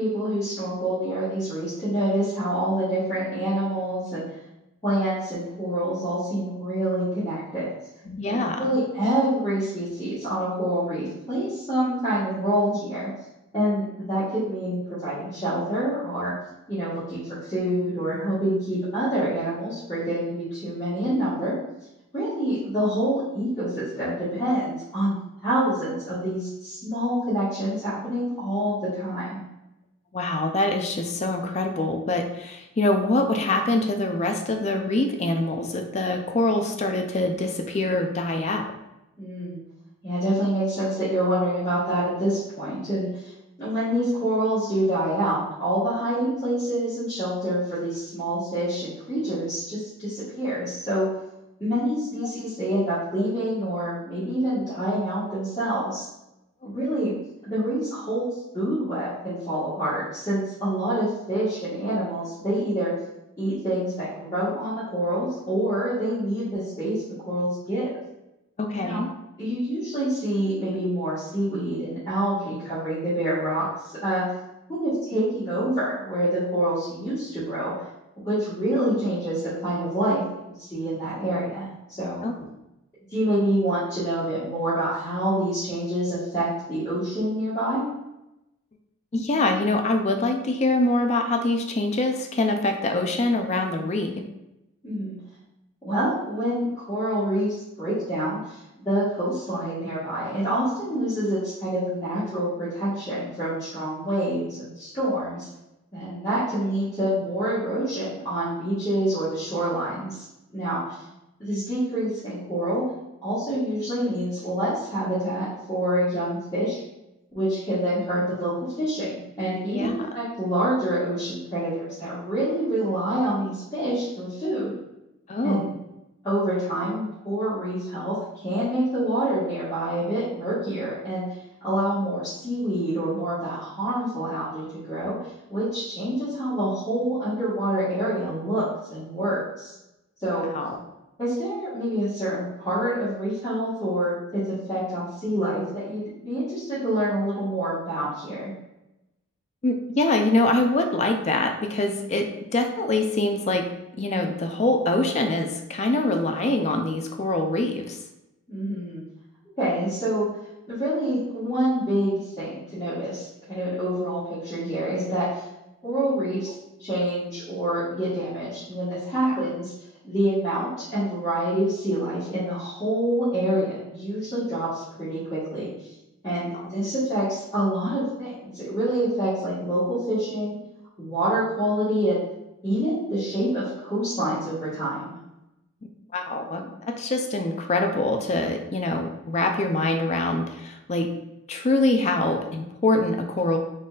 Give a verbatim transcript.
People who snorkel near these reefs to notice how all the different animals and plants and corals all seem really connected. Yeah. Really, every species on a coral reef plays some kind of role here. And that could mean providing shelter or, you know, looking for food or helping keep other animals from getting to be too many in number. Really, the whole ecosystem depends on thousands of these small connections happening all the time. Wow, that is just so incredible. But, you know, what would happen to the rest of the reef animals if the corals started to disappear or die out? Mm. Yeah, it definitely makes sense that you're wondering about that at this point. And when these corals do die out, all the hiding places and shelter for these small fish and creatures just disappears. So many species they end up leaving or maybe even dying out themselves. Really, the reef's whole food web can fall apart since a lot of fish and animals they either eat things that grow on the corals or they need the space the corals give. Okay. Now, you usually see maybe more seaweed and algae covering the bare rocks, uh, kind of taking over where the corals used to grow, which really changes the kind of life that you see in that area. So, Oh. do you maybe want to know a bit more about how these changes affect the ocean nearby? Yeah, you know, I would like to hear more about how these changes can affect the ocean around the reef. Mhm. Well, when coral reefs break down, the coastline nearby, it often loses its kind of natural protection from strong waves and storms. And that can lead to more erosion on beaches or the shorelines. Now, this decrease in coral also usually means less habitat for young fish, which can then hurt the local fishing and even Yeah. affect larger ocean predators that really rely on these fish for food. And Oh. over time, poor reef health can make the water nearby a bit murkier and allow more seaweed or more of that harmful algae to grow, which changes how the whole underwater area looks and works. So, Wow. is there maybe a certain part of reef health or its effect on sea life that you'd be interested to learn a little more about here? Mm, Yeah, you know, I would like that because it definitely seems like, you know, the whole ocean is kind of relying on these coral reefs. hmm Okay, so really one big thing to notice, kind of an overall picture here, is that coral reefs change or get damaged. And when this happens, the amount and variety of sea life in the whole area usually drops pretty quickly. And this affects a lot of things. It really affects like local fishing, water quality, and even the shape of coastlines over time. Wow, well, that's just incredible to, you know, wrap your mind around like truly how important a coral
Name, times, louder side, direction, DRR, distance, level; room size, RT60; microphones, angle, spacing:
voice 1, 0.0-4.2 4.8-7.7 8.3-13.1 13.5-16.3 16.7-21.5 22.1-29.4 39.2-39.6 40.0-43.3 43.6-51.1 51.6-56.1 56.6-57.1 57.4-58.3 58.5-62.9 63.4-67.9 68.8-69.0 69.4-74.2 74.7-77.7 78.2-81.7 82.0-82.2 83.1-87.8 94.8-95.1 95.8-105.5 105.9-110.2 110.5-111.0 111.4-112.8 113.2-116.8 117.3-118.5 118.8-124.7 125.4-125.7 126.2-128.2 128.4-131.2 131.6-135.2 135.5-139.7 140.2-140.5 141.2-144.4 144.7-148.5 158.5-159.0 159.6-160.3 160.7-165.4 165.8-166.5 166.8-169.7 170.0-175.7 176.2-180.6 181.0-182.2 182.6-185.1, right 1 dB, 15° left, -15 dB, 1.5 m, -26 dB
voice 2, 8.1-8.8 30.1-38.7 68.6-69.1 82.2-82.3 89.1-94.1 119.7-120.1 125.3-125.6 140.5-140.8 149.6-153.7 154.0-158.0 169.3-169.4 176.5-176.7 186.1-191.1 191.5-193.6, left 2 dB, 30° left, 5 dB, 0.4 m, -24 dB
4.0 x 3.8 x 2.4 m, 0.90 s
head